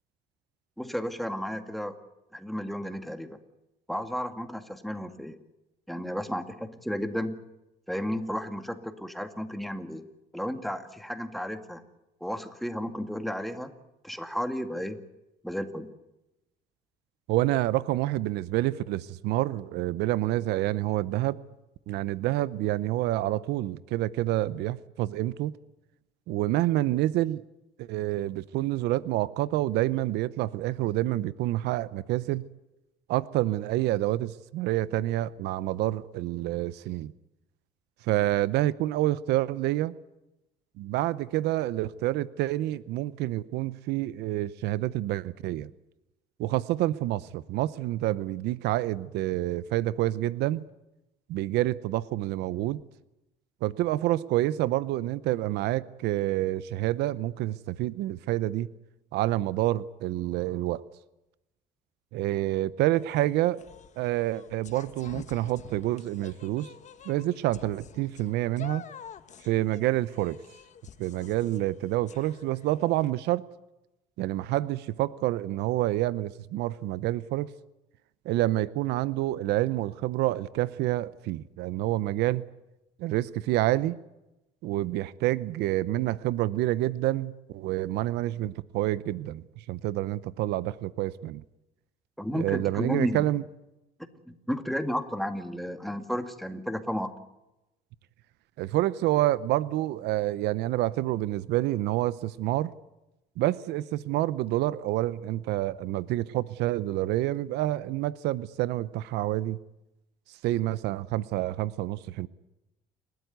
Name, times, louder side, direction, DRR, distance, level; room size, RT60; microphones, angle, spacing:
voice 1, 0.8-1.9 2.3-3.4 3.9-5.4 5.9-7.4 7.9-10.1 10.3-11.8 12.2-13.7 14.0-15.0 15.4-15.9 92.2-93.2 94.3-97.1, equal, ahead, 7 dB, 2.1 m, -33 dB
voice 2, 17.3-21.4 21.9-25.5 26.3-27.4 27.8-32.4 33.1-37.1 38.0-39.9 40.8-45.7 46.4-50.7 51.3-52.8 53.6-58.7 59.1-60.8 62.1-63.6 64.0-66.7 67.1-68.8 69.4-70.4 71.0-73.4 74.2-77.5 78.2-82.5 83.0-84.0 84.6-91.4 92.3-93.4 98.6-102.7 103.4-109.6 110.4-112.3, right 15 dB, 85° right, 18 dB, 0.7 m, -28 dB
sound 1, 63.0-73.1, left 8 dB, 45° left, 1.3 m, -48 dB
28.5 x 13.0 x 9.4 m, 0.95 s
cardioid pair, 110°, 17 cm